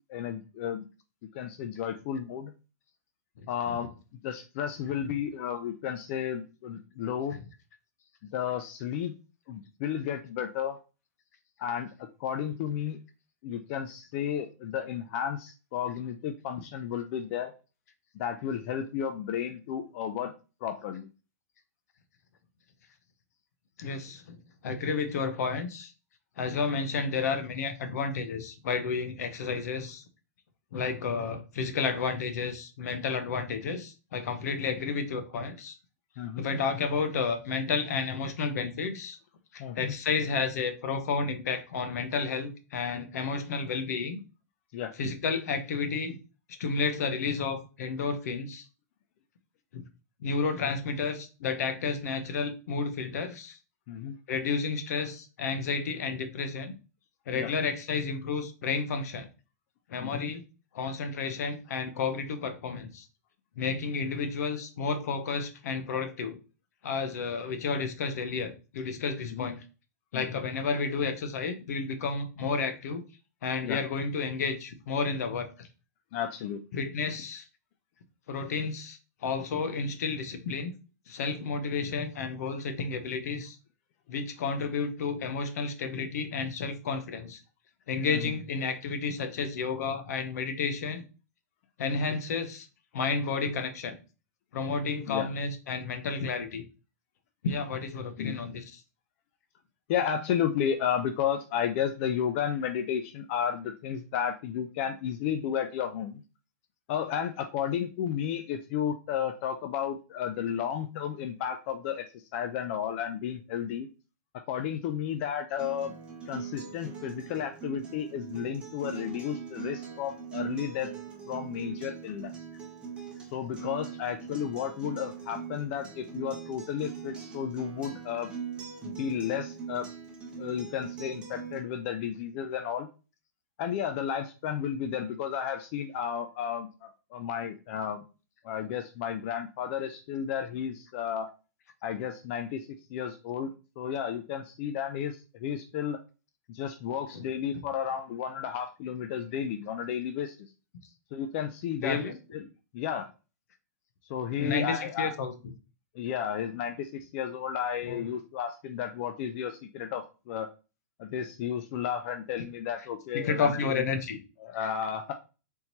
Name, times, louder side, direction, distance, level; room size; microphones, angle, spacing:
voice 1, 0.1-0.9 1.2-2.5 3.5-3.9 4.2-7.4 8.2-9.2 9.5-10.8 11.6-11.9 12.2-13.0 13.4-17.5 18.1-20.3 20.6-21.1 36.2-36.5 39.6-39.9 44.7-44.9 53.9-54.2 57.3-57.5 60.0-60.3 69.3-69.5 70.1-70.3 73.6-73.8 76.1-76.6 88.1-88.3 95.1-95.3 98.2-98.4 99.9-106.2 106.9-113.9 114.5-115.9 116.3-120.9 121.3-122.3 123.3-128.3 128.8-129.9 130.4-132.9 133.6-138.0 138.4-141.3 141.8-146.0 146.5-150.5 151.1-152.0 152.3-152.4 152.7-153.1 154.1-155.1 155.9-160.5 161.0-163.8 164.4-165.1, left 9 dB, 45° left, 0.5 m, -33 dB
voice 2, 23.8-24.4 24.6-25.9 26.4-30.0 30.7-35.7 36.4-39.2 39.5-44.2 45.0-46.2 46.6-48.6 49.7-49.8 50.2-53.6 54.3-56.7 57.3-59.3 59.9-60.4 60.7-63.1 63.6-66.4 66.8-69.6 70.1-73.0 73.4-75.5 76.7-77.5 78.3-80.7 81.1-83.6 84.1-87.4 87.9-91.0 91.8-92.7 92.9-94.0 94.5-96.6 97.4-98.8 147.1-147.2 147.5-147.6 151.8-152.1 154.4-155.3 157.8-158.0 163.1-164.2 164.6-164.7, left 5 dB, 65° left, 0.9 m, -31 dB
Acoustic guitar, 115.6-131.6, right 6 dB, 10° right, 0.9 m, -41 dB
4.2 x 3.6 x 2.9 m
hypercardioid pair, 145°, 9 cm